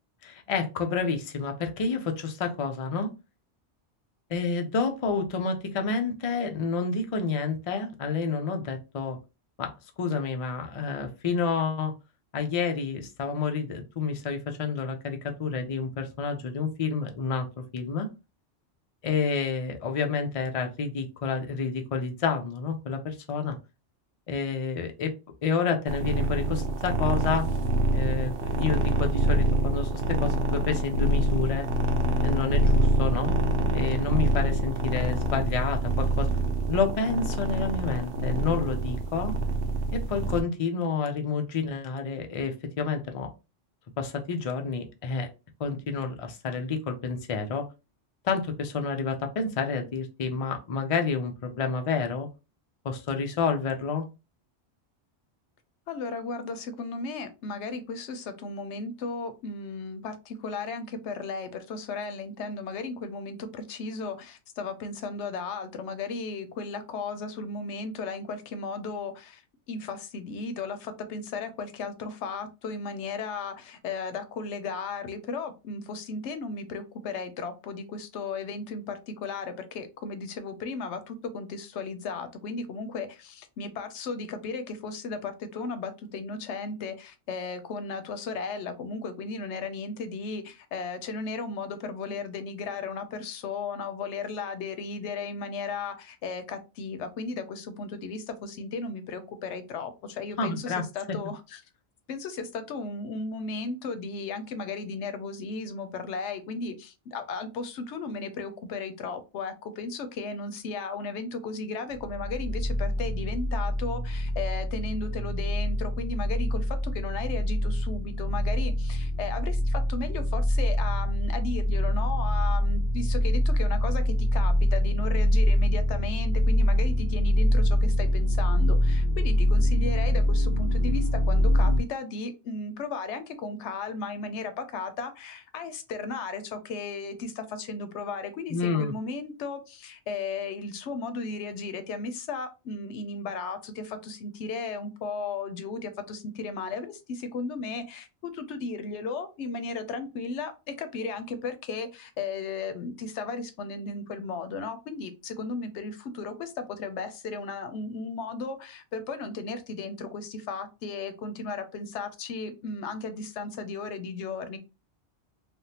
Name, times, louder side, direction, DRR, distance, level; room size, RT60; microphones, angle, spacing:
voice 1, 0.2-3.1 4.3-9.2 9.6-9.7 10.0-11.9 12.3-18.1 19.0-23.6 24.3-25.1 25.4-27.5 27.9-31.7 32.2-33.3 33.7-36.3 36.7-39.3 39.9-43.3 44.0-45.3 45.6-47.7 48.2-52.3 52.8-54.1 100.4-100.8 101.1-101.2 138.5-138.9, left 5 dB, 45° left, 4 dB, 0.5 m, -29 dB
sound 1, 25.9-40.4, right 1 dB, 80° right, 0.9 m, -26 dB
voice 2, 55.9-69.4 69.7-101.6 102.1-164.6, left 4 dB, 85° left, 10 dB, 0.9 m, -35 dB
sound 2, 111.9-131.8, equal, 15° left, 0.8 m, -24 dB
3.4 x 2.1 x 2.7 m, 0.28 s
omnidirectional pair, 1.2 m